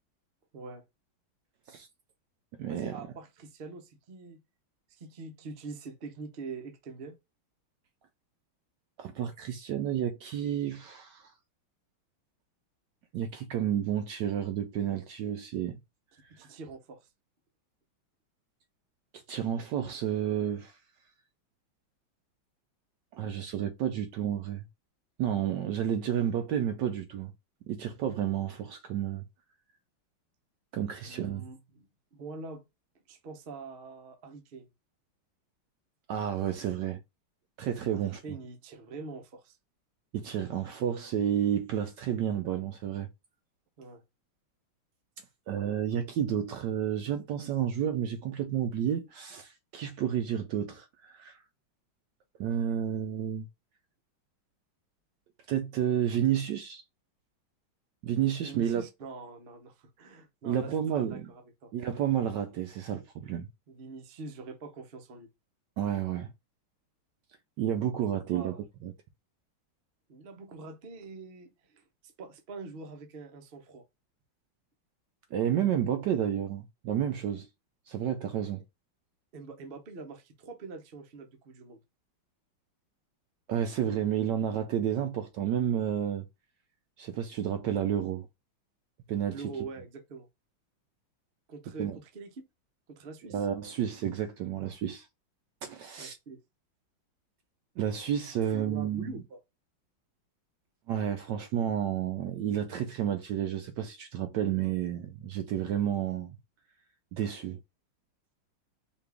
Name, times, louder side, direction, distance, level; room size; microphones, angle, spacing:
voice 1, 0.5-0.8 2.7-4.4 4.9-7.2 16.3-17.1 31.1-32.6 33.1-34.7 37.9-39.6 43.8-44.0 58.4-61.7 63.7-65.3 68.3-68.6 70.1-73.8 79.3-81.8 89.3-90.3 91.5-92.4 92.9-93.5 96.0-96.4 98.4-99.4, right 4 dB, 55° right, 0.6 m, -44 dB
voice 2, 2.6-2.9 9.0-11.3 13.1-15.8 19.3-20.8 23.1-24.6 25.2-27.3 27.7-29.2 30.7-31.5 36.1-37.0 37.6-38.2 40.1-43.1 45.5-51.4 52.4-53.5 55.5-56.8 58.0-58.8 60.5-61.2 61.7-63.5 65.8-66.3 67.6-68.5 68.8-68.9 75.3-77.5 77.9-78.6 83.5-86.3 87.0-88.3 89.1-89.4 91.8-92.0 93.3-95.1 95.6-96.1 97.8-99.2 100.9-106.4 107.1-107.6, right 9 dB, 75° right, 1.0 m, -31 dB
4.7 x 2.4 x 3.4 m
omnidirectional pair, 2.3 m